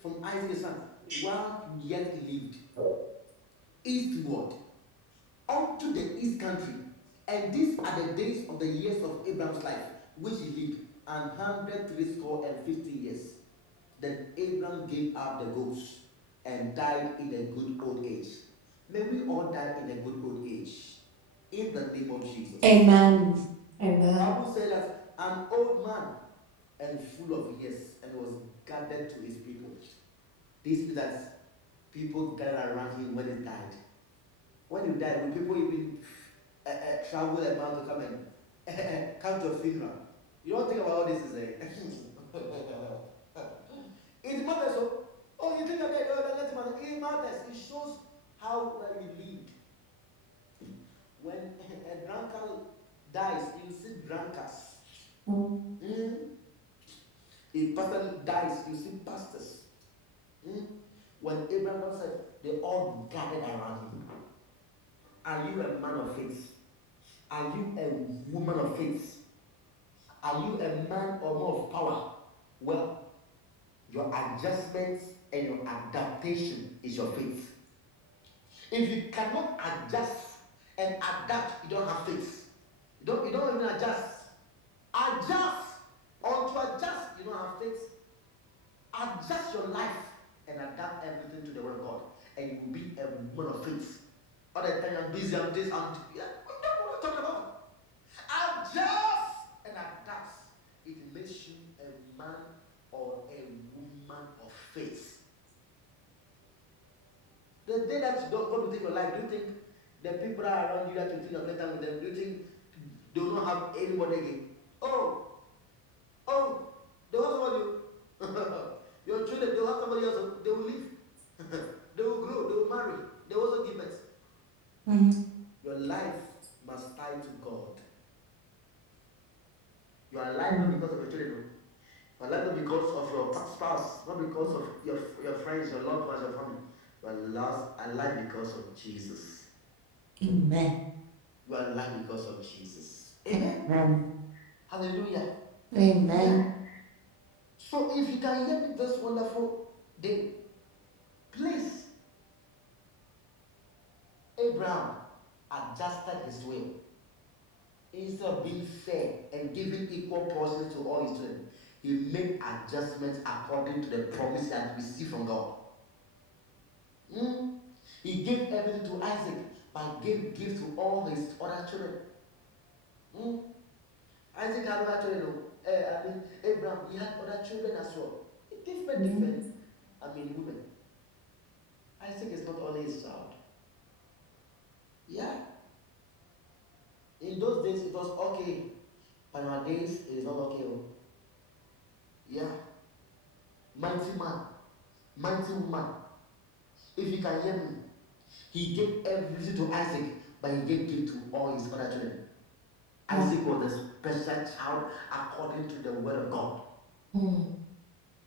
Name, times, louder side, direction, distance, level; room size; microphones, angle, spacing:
voice 1, 0.0-0.7 1.1-2.5 3.8-4.4 5.5-6.8 7.3-9.9 10.2-10.7 11.1-13.3 14.0-16.0 16.4-18.4 18.9-20.9 21.5-22.6 24.2-24.9 25.2-26.1 26.8-29.7 30.6-31.1 31.9-33.7 34.7-36.3 36.7-38.2 38.7-39.9 40.4-42.1 42.3-43.0 43.3-43.9 44.2-44.9 45.4-47.9 48.4-49.4 50.6-50.7 51.2-52.6 53.1-55.0 55.8-56.2 56.9-57.0 57.5-59.6 60.4-60.7 61.2-62.1 62.4-64.2 65.2-66.5 67.0-69.2 70.2-72.0 72.6-72.9 73.9-77.5 78.5-80.4 80.8-82.4 83.0-84.3 84.9-85.8 86.2-87.7 88.9-90.1 90.5-94.0 94.5-97.4 98.1-99.4 99.6-100.3 100.9-102.5 102.9-105.1 107.7-109.5 110.0-112.3 112.7-114.4 114.8-115.1 116.3-116.5 117.1-117.7 118.2-118.7 119.1-120.8 121.5-121.6 121.9-123.0 123.2-123.9 125.6-126.1 126.6-127.7 130.1-131.4 132.2-136.5 137.0-139.4 141.5-143.6 144.3-144.4 144.7-145.3 146.2-146.5 147.6-149.5 150.0-150.2 151.3-151.8 154.4-154.9 155.5-156.6 157.9-165.4 167.1-167.4 167.8-169.3 169.7-171.9 173.1-173.4 174.3-178.1 178.7-179.4 180.0-180.5 182.0-183.2 185.1-185.4 187.2-188.6 189.3-190.8 192.3-192.6 193.7-194.4 195.2-195.9 196.8-197.7 198.3-200.0 200.4-202.1 203.1-206.5, left 2 dB, 85° left, 1.0 m, -34 dB
voice 2, 22.6-23.4 124.9-125.2 130.5-130.8 140.2-140.8 143.3-143.4 143.7-144.0 145.7-146.4, right 5 dB, 65° right, 0.7 m, -22 dB
voice 3, 23.8-24.4 55.3-55.6 178.9-179.3 203.1-203.3 207.1-207.4, left 1 dB, 35° right, 1.4 m, -27 dB
2.5 x 2.4 x 2.4 m
supercardioid pair, 95°, 44 cm